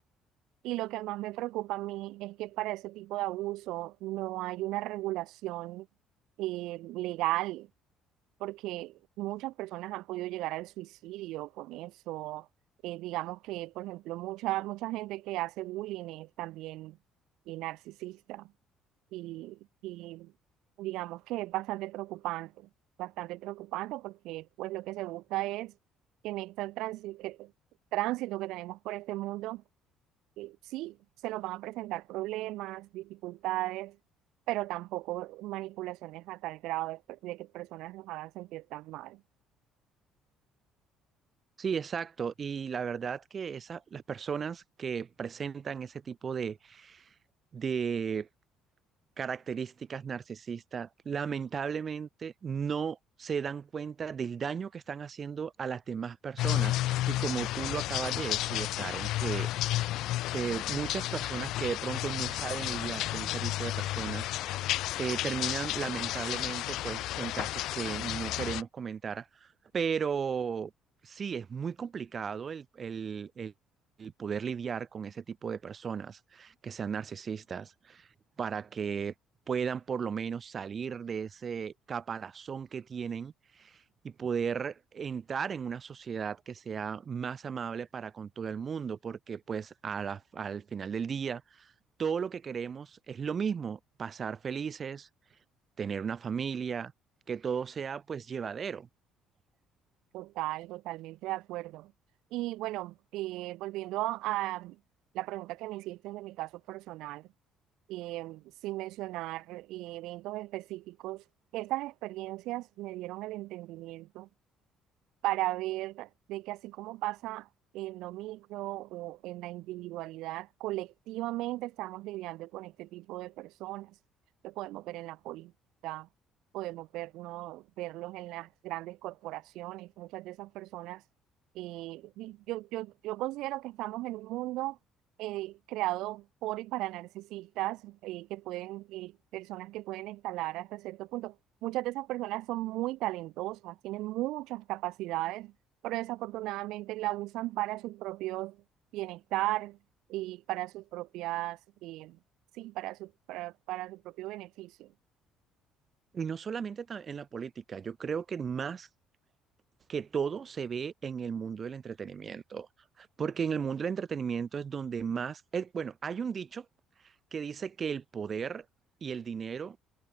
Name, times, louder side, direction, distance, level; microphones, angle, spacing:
voice 1, 0.6-5.9 6.4-7.7 8.4-12.5 12.8-17.0 17.5-18.5 19.1-20.3 20.8-22.7 23.0-25.7 26.2-27.5 27.9-29.6 30.4-31.0 31.2-34.0 34.5-39.2 100.1-101.9 102.3-104.8 105.1-107.3 107.9-111.2 111.5-114.3 115.2-117.5 117.7-123.9 124.4-125.5 125.8-126.1 126.5-131.0 131.5-134.8 135.2-141.3 141.6-145.5 145.8-148.6 148.9-149.8 150.1-152.2 152.5-154.9, right 18 dB, 80° right, 2.7 m, -36 dB
voice 2, 41.6-47.1 47.5-48.3 49.2-59.5 60.3-69.5 69.7-70.7 71.0-73.5 74.0-78.1 78.4-79.1 79.5-83.8 84.0-91.7 92.0-95.1 95.8-96.9 97.3-98.9 156.1-158.9 159.9-162.7 163.0-166.7 167.3-168.6 169.0-169.8, right 6 dB, 40° right, 3.8 m, -35 dB
sound 1, 56.4-68.6, left 15 dB, 75° left, 0.9 m, -32 dB
cardioid pair, 105°, 0 cm